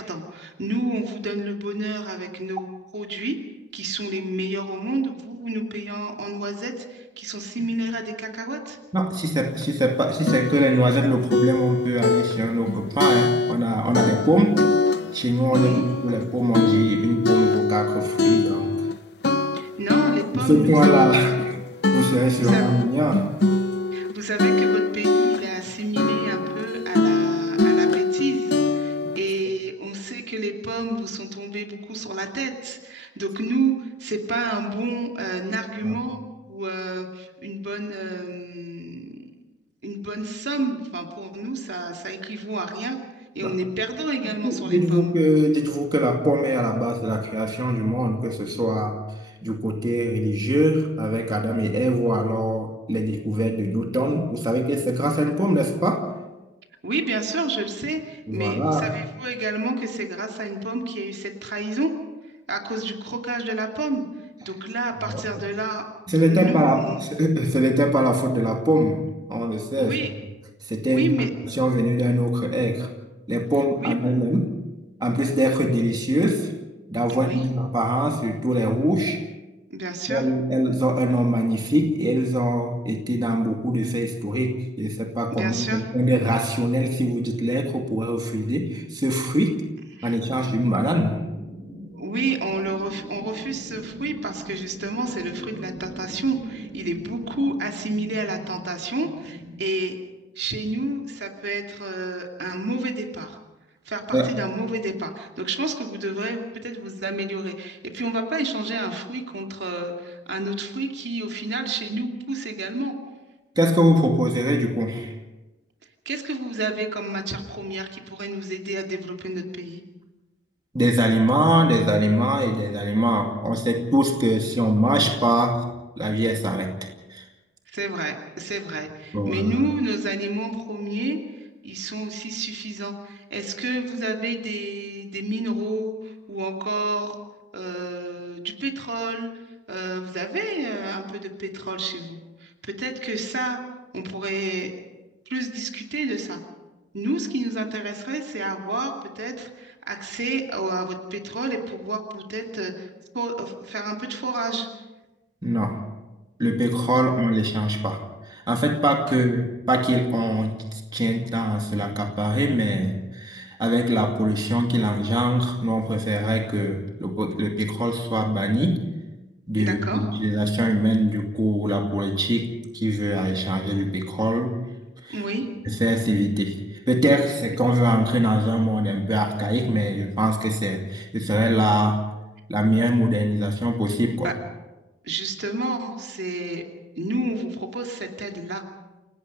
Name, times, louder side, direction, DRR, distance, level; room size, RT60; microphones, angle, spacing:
voice 1, 0.0-2.7 2.9-3.4 3.7-8.8 15.5-15.8 19.5-21.4 22.3-22.7 23.9-39.3 39.8-43.0 43.3-45.1 56.8-61.9 62.5-64.0 64.4-65.8 66.2-67.0 69.8-70.1 70.9-71.3 73.8-74.0 77.1-77.4 79.7-80.2 85.3-85.9 90.0-90.2 91.9-100.0 100.4-103.4 103.9-112.9 116.1-119.8 127.7-131.2 131.6-137.2 137.5-139.3 139.7-143.6 143.9-144.7 145.3-146.4 146.9-152.9 153.1-154.7 156.9-157.0 169.6-170.1 175.1-175.5 184.1-184.3 185.0-186.6 187.0-188.6, right 2 dB, 70° right, 3 dB, 2.6 m, -29 dB
voice 2, 8.9-14.6 15.1-18.8 20.3-21.6 21.9-23.3 35.8-36.0 43.4-43.5 44.4-49.0 49.4-56.1 58.3-58.9 65.1-65.2 66.1-69.0 69.3-70.2 70.6-72.9 73.3-74.5 75.0-76.5 76.9-79.2 80.1-89.6 90.0-91.2 104.1-104.3 113.6-115.1 120.7-125.6 126.0-126.7 127.1-127.2 129.1-129.5 155.4-155.8 156.4-168.8 169.5-174.6 175.0-175.2 175.6-176.6 176.9-182.0 182.5-184.3, equal, 25° right, 2 dB, 2.3 m, -22 dB
sound 1, 9.6-9.7 10.3-11.0 11.3-13.6 13.9-15.3 15.5-19.0 19.2-24.1 24.4-25.7 26.0-29.2, left 3 dB, 60° left, 0.7 m, -22 dB
ambient - airflow howling, 90.3-99.6, right 1 dB, 30° left, 7.0 m, -39 dB
28.5 x 18.5 x 5.5 m, 1.1 s
head